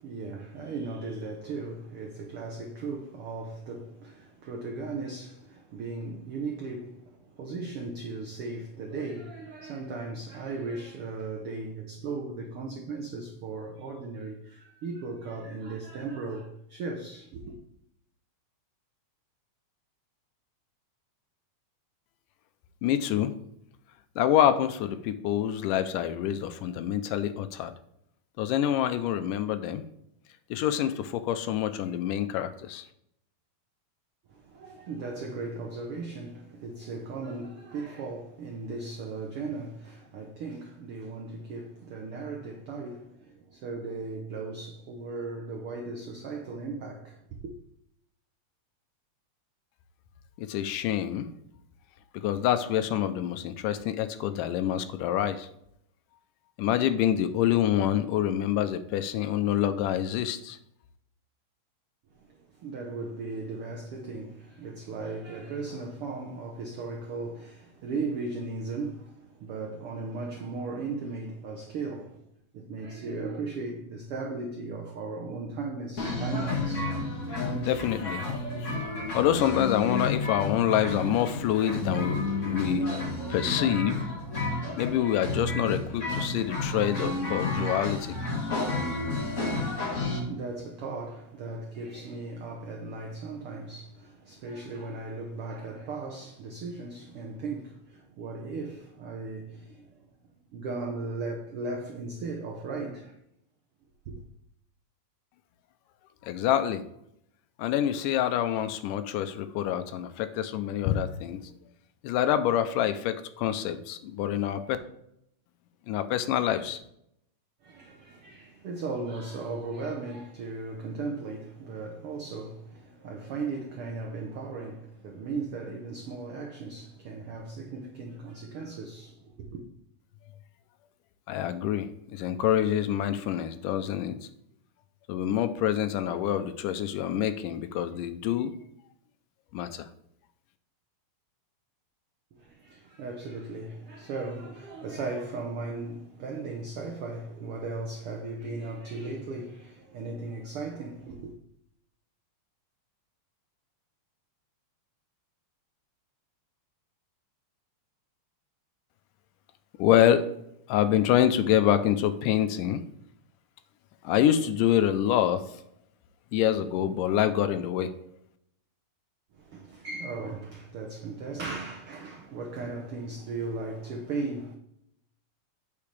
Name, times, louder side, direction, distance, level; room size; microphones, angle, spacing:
voice 1, 0.0-17.6 34.3-47.5 62.1-72.3 72.5-77.0 77.7-77.8 89.4-100.1 100.4-103.2 104.1-104.2 117.6-129.6 142.3-151.3 169.3-174.5, right 3 dB, 90° right, 1.2 m, -37 dB
voice 2, 22.8-23.3 24.2-27.7 28.4-29.8 30.5-32.8 50.4-51.3 52.2-55.5 56.6-60.6 77.6-78.2 78.6-78.7 79.1-82.9 83.3-84.0 84.8-88.2 106.2-106.8 107.6-111.5 112.0-114.6 115.9-116.8 131.3-134.2 135.1-138.5 139.5-139.9 159.8-160.2 160.7-162.8 164.0-165.4 166.3-167.9, left 11 dB, 85° left, 2.2 m, -26 dB
sound 1, 76.0-90.2, left 2 dB, 35° left, 1.3 m, -31 dB
8.5 x 5.8 x 3.3 m
omnidirectional pair, 3.8 m